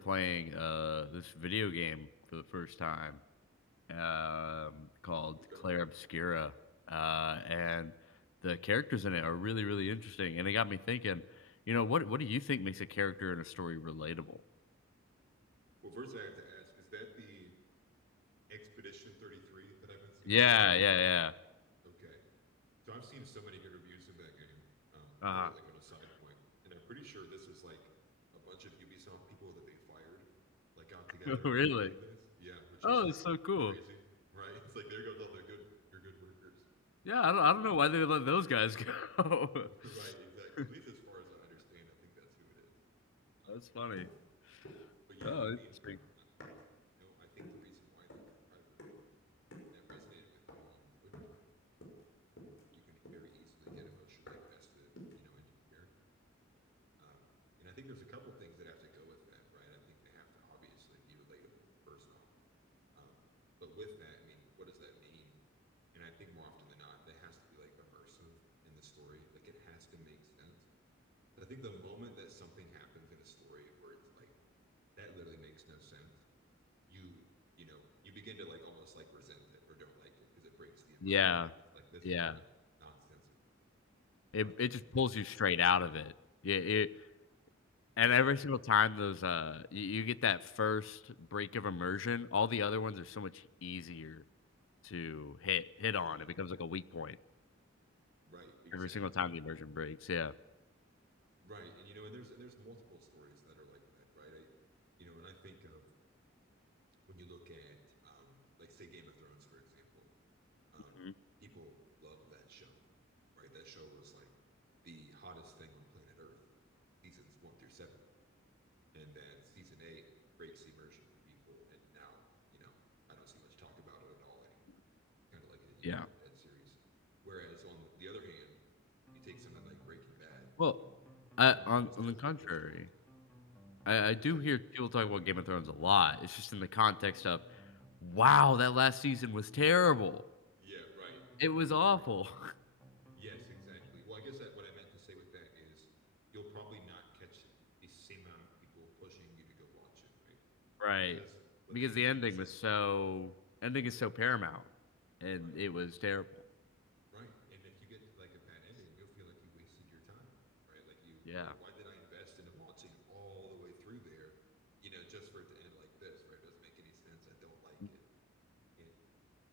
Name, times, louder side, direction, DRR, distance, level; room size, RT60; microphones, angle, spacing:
voice 1, 0.0-3.2 3.9-5.4 5.6-6.5 6.9-7.9 8.4-11.2 11.7-14.4 20.3-21.3 25.2-25.5 31.3-31.9 32.8-33.7 37.0-39.7 40.6-40.7 43.5-44.1 45.2-45.6 45.9-46.0 81.0-81.5 82.0-82.4 84.3-86.1 86.4-86.9 88.0-94.2 94.8-97.2 98.7-100.3 111.0-111.1 125.8-126.1 130.6-130.8 131.4-132.7 133.9-137.4 138.0-140.2 141.4-142.5 150.8-151.2 151.7-153.3 153.6-154.6 155.2-156.3 161.3-161.5, left 6 dB, 90° left, 20 dB, 0.6 m, -32 dB
voice 2, 15.8-17.5 18.5-20.8 21.8-22.2 22.8-24.6 24.9-27.9 28.3-30.3 30.8-33.2 33.6-34.0 34.3-36.7 37.3-37.5 39.6-42.7 43.4-43.6 45.1-45.8 46.2-46.3 47.0-48.8 49.7-51.3 52.0-52.1 52.7-55.9 57.0-57.3 57.6-62.3 63.0-63.2 63.6-65.3 65.9-70.6 71.4-74.3 75.0-76.1 76.9-77.3 77.6-81.2 81.7-82.5 82.8-83.4 84.4-85.3 88.0-88.3 96.0-96.3 98.2-99.3 101.4-104.5 105.0-105.9 107.1-110.1 110.7-111.0 111.4-112.8 113.3-114.3 114.8-116.4 117.0-118.0 118.9-120.1 120.4-122.2 122.5-122.8 123.1-124.6 125.3-126.8 127.2-128.6 129.1-130.5 131.4-133.0 134.2-134.5 140.6-141.2 141.9-142.1 143.2-145.9 146.3-147.5 147.8-150.4 150.9-151.4 151.7-152.5 153.9-154.1 155.4-155.6 157.1-160.4 160.7-164.3 164.8-168.0 168.8-168.9, right 2 dB, 55° right, 3 dB, 3.9 m, -55 dB
sound 1, 44.0-44.9 45.2-46.8 47.4-47.7 48.1-48.4 48.8-49.1 49.5-50.2 50.5-50.8 51.1-51.5 51.8-52.1 52.4-54.6 55.0-55.3, equal, 65° left, 5.9 m, -54 dB
sound 2, 129.1-130.0 130.3-130.5 130.8-132.0 133.1-134.0 134.3-134.5 134.8-136.0 137.1-138.0 138.3-138.5 138.8-140.0 141.1-142.0 142.3-142.5 142.8-144.0, equal, 10° left, 3.1 m, -59 dB
18.0 x 16.5 x 9.9 m, 1.0 s
head